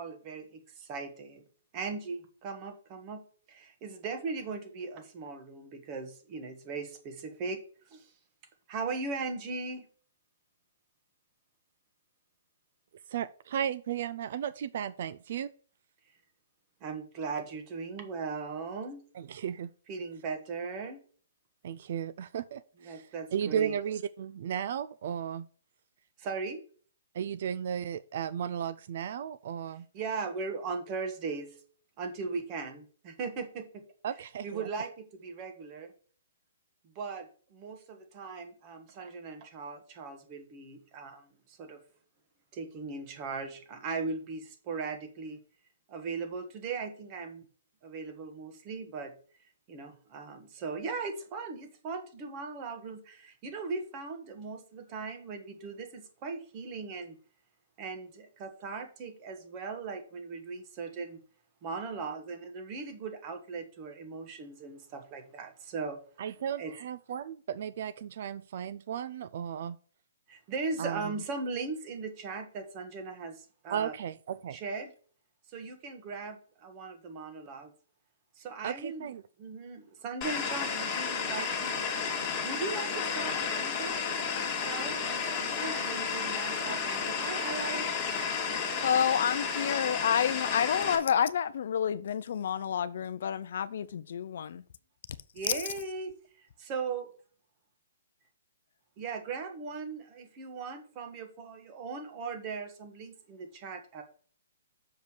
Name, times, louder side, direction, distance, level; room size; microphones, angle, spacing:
voice 1, 0.0-1.4 1.7-8.1 8.7-9.8 16.8-19.0 19.9-21.0 22.8-23.8 26.2-26.6 29.9-31.6 32.0-33.8 34.4-35.9 36.8-41.8 42.5-45.4 45.9-47.5 47.8-49.1 49.7-57.2 57.8-61.2 61.6-66.0 66.6-66.8 70.3-73.9 74.5-74.9 75.5-77.7 78.4-81.8 82.4-84.1 84.6-87.9 95.3-97.1 99.0-104.0, right 4 dB, 20° right, 1.5 m, -38 dB
voice 2, 13.1-15.5 19.1-19.7 21.6-25.5 27.1-29.9 34.0-34.7 66.2-69.8 70.8-71.0 73.7-74.6 78.6-79.2, right 9 dB, 45° right, 0.4 m, -35 dB
sound 1, 80.2-91.0, left 6 dB, 15° left, 1.9 m, -32 dB
voice 3, 88.8-94.6, left 8 dB, 50° left, 0.5 m, -29 dB
6.8 x 5.2 x 6.1 m
hypercardioid pair, 175°, 0 cm